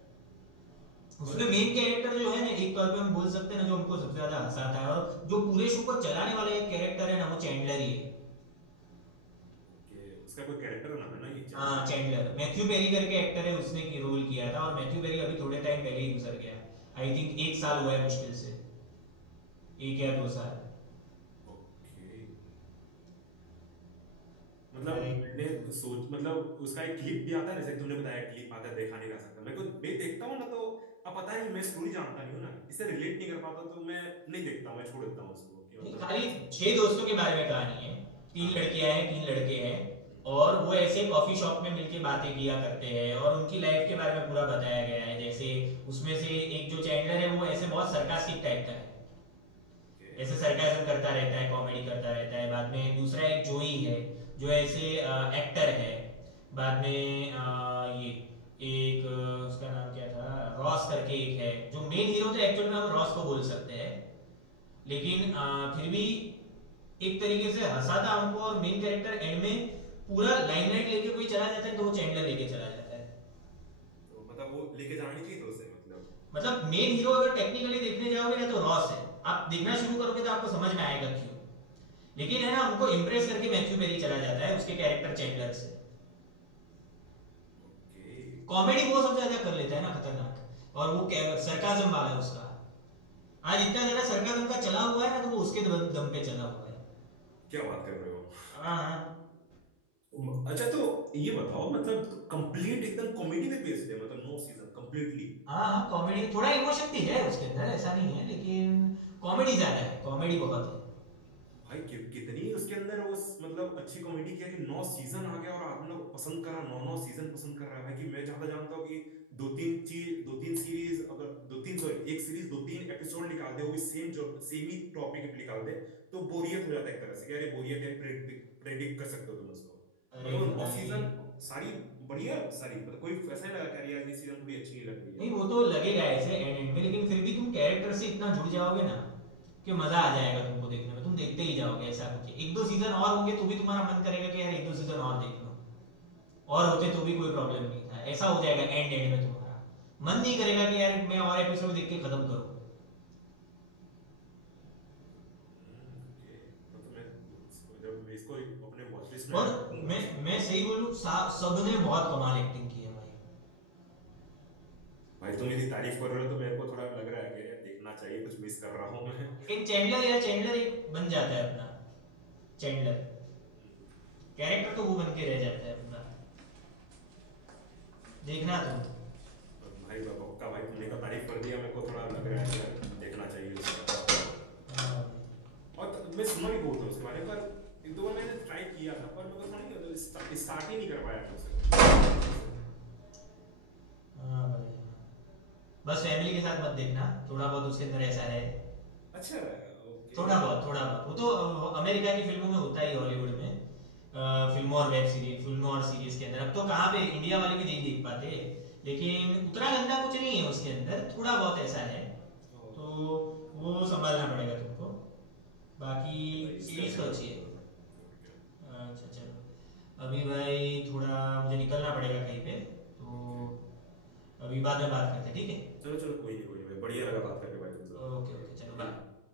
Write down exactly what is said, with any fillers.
उसमें main character जो है ना, एक तौर पे हम बोल सकते हैं ना, जो हमको सबसे ज्यादा हंसाता है और जो पूरे शो को चलाने वाला एक कैरेक्टर है ना, वो चैंडलर ही है। उसका कोई कैरेक्टर नाम है ना ये? हाँ, चैंडलर। मैथ्यू पेरी करके एक्टर है, उसने की रोल किया था और मैथ्यू पेरी अभी थोड़े टाइम पहले ही गुजर गया। आई थिंक एक साल हुआ है मुश्किल से, एक या दो साल। ओके, मतलब मैंने सोच मतलब उसका एक क्लिप भी आता है, जैसे तुमने बताया क्लिप आता है, देखा नहीं जा सकता। मैं को मैं देखता हूँ ना, तो अब पता है मैं स्टोरी जानता नहीं हूँ ना, इससे रिलेट नहीं कर पाता, तो मैं नहीं देखता हूँ, मैं छोड़ देता हूँ उसको। खाली छह दोस्तों के बारे में कहानी है, तीन लड़कियां हैं, तीन लड़के हैं, और वो ऐसे कॉफी शॉप में मिलके बातें किया करते हैं और उनकी लाइफ के बारे में पूरा बताया गया है। जैसे उसमें से एक जो चैंडलर है, वो ऐसे बहुत सरकास्टिक टाइप का है, ऐसे सरकाज़म करता रहता है, कॉमेडी करता रहता है। बाद में दूसरा एक जोई है, जो ऐसे एक्टर है। बाद में आ, ये एक उसका नाम क्या था, रॉस करके एक है, जो मेन हीरो तो एक्चुअल में हम रॉस को बोल सकते हैं, लेकिन आ, फिर भी एक तरीके से हंसाता हमको। और मेन कैरेक्टर एंड में पूरा लाइमलाइट लेके कोई चला जाता है, तो वो चैंडलर लेके चला जाता है। तो मतलब वो लेके जानी चाहिए तो उसे, मतलब मतलब मेन हीरो अगर टेक्निकली देखने जाओगे ना, तो रॉस है। आप देखना शुरू करोगे तो आपको समझ में आएगा क्यों, लेकिन है ना, हमको इंप्रेस करके मैथ्यू पेरी चला जाता है उसके कैरेक्टर चैंडलर से। कॉमेडी वो सबसे ज्यादा कर लेता है ना, खतरनाक, और वो सरकाज़म वाला उसका आज इतना ज्यादा सरकाज़म का चला हुआ है ना, तो वो उसके दम पे चला हुआ है। क्या बात कर रहे हो? हाँ। अच्छा, तो ये बताओ, मतलब कंप्लीट एकदम कॉमेडी पे बेस्ड है, मतलब नो सीजन कंप्लीटली? हाँ हाँ, कॉमेडी, थोड़ा इमोशन भी है उसके अंदर, ऐसा नहीं है, लेकिन कॉमेडी ज्यादा है, कॉमेडी बहुत है भाई। कि, कितनी उसके अंदर वो मतलब अच्छी कॉमेडी किया कि नौ सीजन आ गया और आप लोग पसंद करा, नौ नौ सीजन पसंद कर रहा है। कि मैं ज्यादा जानता हूँ कि दो तीन चीज दो तीन सीरीज अगर दो तीन सॉरी एक सीरीज दो तीन एपिसोड निकाल दे, वो भी सेम जो सेम ही टॉपिक पे निकाल दे, तो बोरियत हो जाता है एक तरह से। कि अरे बोरियत है, प्रेडिक्ट कर सकते हो तुम उसको। नौ सीजन सारी बढ़िया, सारी मतलब कोई ऐसा नहीं लगा कि यार ये सीजन थोड़ी अच्छी नहीं लग रही है। नहीं, वो तो लगेगा ऐसे एंड एंड में, लेकिन फिर भी तुम कैरेक्टर से इतना जुड़ जाओगे ना कि मजा आ जाएगा तुमको देखने में, तुम देखते ही जाओगे। ऐसा कुछ एक दो सीजन और होंगे तो भी तुम्हारा मन करेगा कि यार एक दो सीजन और देख लो, और होते तो भी कोई प्रॉब्लम नहीं था। ऐसा हो जाएगा एंड एंड में, तुम्हारा मन नहीं करेगा कि यार मैं और एपिसोड देख के खत्म करूं। इसको अपने वॉच लिस्ट में, और मैं मैं सही बोलूं, सबने बहुत कमाल एक्टिंग की है भाई। भाई तुम यदि तारीफ कर रहे हो तो मेरे को थोड़ा लग रहा है कि देखना चाहिए, कुछ मिस कर रहा हूं मैं। लेकिन चैंडलर या चैंडलर एक बन जाता है अपना, चैंडलर कैरेक्टर तो वो बन के रह जाता है अपना। देखना तुम भाई, पक्का भाई, तुमने का तारीफ कर दिया, मेरे को थोड़ा लग रहा है देखना चाहिए। और मैं सुना भी बहुत हूं उसके बारे में, पर एक दो बार मैंने ट्राई किया था, पर मेरे को थोड़ा नहीं स्टार्ट ही नहीं कर पाया था उसे। हां भाई, बस फैमिली के साथ मत देखना, थोड़ा बहुत उसके अंदर ऐसा है। अच्छा, ओके, थोड़ा बहुत थोड़ा बहुत वो तो अमेरिका की फिल्मों में होता ही, हॉलीवुड में फिल्मों और वेब सीरीज, फिल्मों और सीरीज के अंदर। अब तो कहाँ पे इंडिया वाले भी नहीं देख पाते, लेकिन उतना गंदा कुछ नहीं है उसके अंदर, थोड़ा बहुत ऐसा है, तो वो संभालना पड़ेगा तुमको। बाकी सीरीज तो अच्छी है। अच्छा चलो, अभी भाई थोड़ा मुझे निकलना पड़ेगा कहीं पे, तो अभी बाद में बात करते हैं, ठीक है? चलो चलो, कोई नहीं कोई नहीं, बढ़िया लगा बात करके भाई तुमसे। ओके ओके, चलो बाय।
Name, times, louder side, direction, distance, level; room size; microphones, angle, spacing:
voice 1, 0.4-8.2 9.4-9.5 11.5-19.0 19.6-21.0 21.9-22.0 23.0-23.2 23.5-24.1 24.9-25.1 35.8-40.0 40.2-49.0 49.5-49.6 50.1-64.1 64.8-66.6 67.0-73.1 73.5-73.6 76.3-81.4 81.8-85.8 88.5-92.6 93.4-96.8 97.2-97.3 98.5-99.1 105.5-110.8 130.1-131.0 135.2-139.1 139.6-145.9 146.5-152.7 153.2-153.3 154.6-154.7 155.0-155.2 155.7-155.8 156.0-156.1 156.7-157.2 157.5-157.6 159.3-163.4 163.7-164.5 169.4-172.0 172.6-173.3 174.2-176.2 176.7-176.8 177.1-177.2 177.7-177.8 178.2-179.2 179.6-179.7 182.2-182.5 184.6-185.7 192.2-193.5 194.1-195.0 195.8-198.8 200.1-212.3 212.7-215.1 215.8-217.4 217.9-218.0 218.3-223.9 224.4-225.8 227.9-229.0, right 1 dB, 50° right, 2.6 m, -31 dB
voice 2, 1.2-1.6 9.9-11.8 17.3-17.5 21.5-22.4 24.7-36.6 38.4-38.6 40.1-40.3 50.0-50.2 52.6-52.9 74.1-76.1 87.6-88.5 97.5-98.6 100.1-105.3 111.5-129.7 130.2-135.2 155.5-160.1 165.2-169.6 173.6-173.8 179.6-183.8 185.8-187.5 187.8-191.6 192.1-192.5 199.1-200.4 212.5-212.8 216.3-217.6 217.9-218.3 223.1-223.5 225.8-228.4 228.7-229.0, right 2 dB, 65° right, 2.3 m, -38 dB
sound 1, 173.8-193.2, right 3 dB, 80° right, 4.3 m, -34 dB
9.2 x 8.5 x 2.8 m
omnidirectional pair, 5.8 m